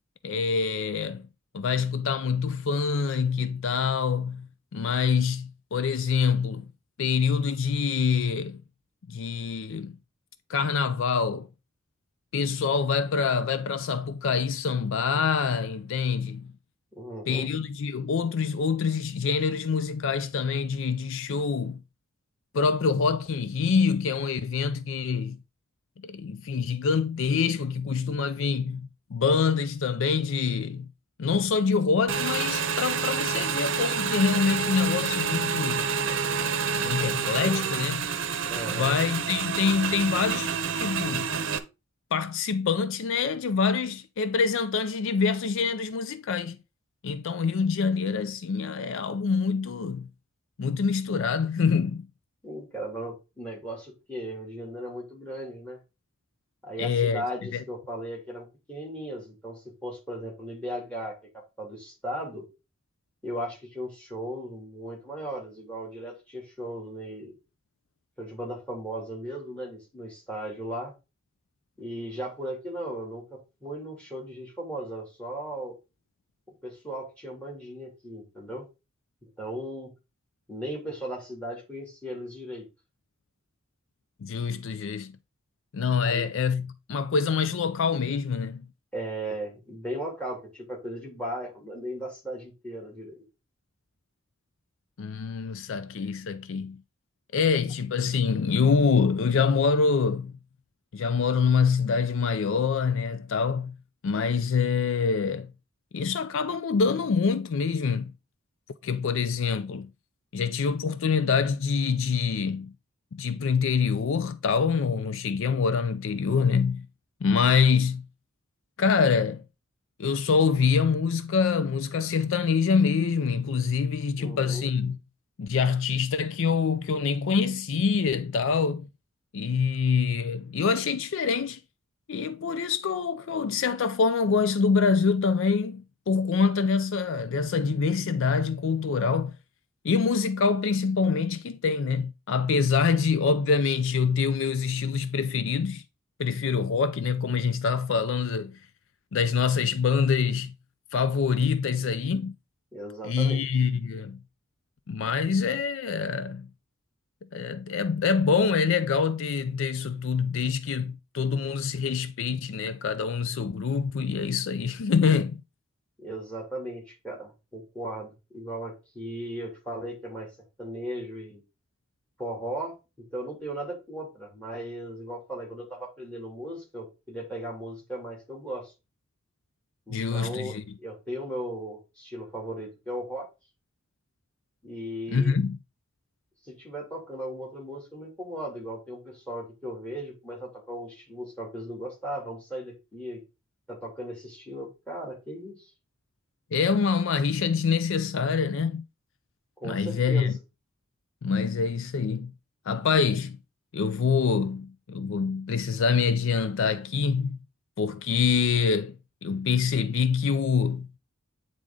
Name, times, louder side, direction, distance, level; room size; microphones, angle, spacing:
voice 1, 0.2-1.3 1.5-4.5 4.7-6.7 7.0-8.6 9.1-10.0 10.5-11.5 12.3-16.5 17.3-21.8 22.5-25.4 26.0-30.9 31.2-35.9 36.7-38.0 38.7-40.5 40.7-41.3 42.1-46.6 47.0-50.1 50.6-52.1 56.8-57.2 57.5-57.6 84.2-85.1 85.7-88.6 95.0-96.8 97.3-100.3 100.9-103.7 104.0-105.5 105.9-108.1 108.8-109.9 110.3-112.7 113.2-116.9 117.2-118.0 118.8-119.4 120.0-125.0 125.4-128.9 129.3-131.6 132.1-139.3 139.8-145.8 146.2-148.6 149.1-150.5 150.9-152.3 153.0-154.2 154.9-156.5 157.3-165.4 179.9-180.6 185.1-185.6 196.5-198.8 199.6-200.3 201.2-202.3 202.7-203.4 203.7-207.4 207.8-208.9 209.2-210.9, left 5 dB, 65° left, 0.4 m, -25 dB
voice 2, 16.9-17.5 38.5-39.0 52.4-55.8 56.6-62.5 63.2-67.4 68.2-70.9 71.8-75.7 76.6-78.7 79.2-79.9 80.5-82.7 86.0-86.3 88.9-93.2 124.2-124.7 152.7-153.6 166.0-170.3 170.6-171.4 172.2-172.8 173.1-178.7 179.9-183.3 184.6-185.4 186.5-193.2 193.7-195.6 199.6-200.3, right 1 dB, 5° left, 2.9 m, -37 dB
Motorcycle / Engine, 32.1-41.6, right 6 dB, 65° right, 0.7 m, -28 dB
8.8 x 3.7 x 3.7 m
head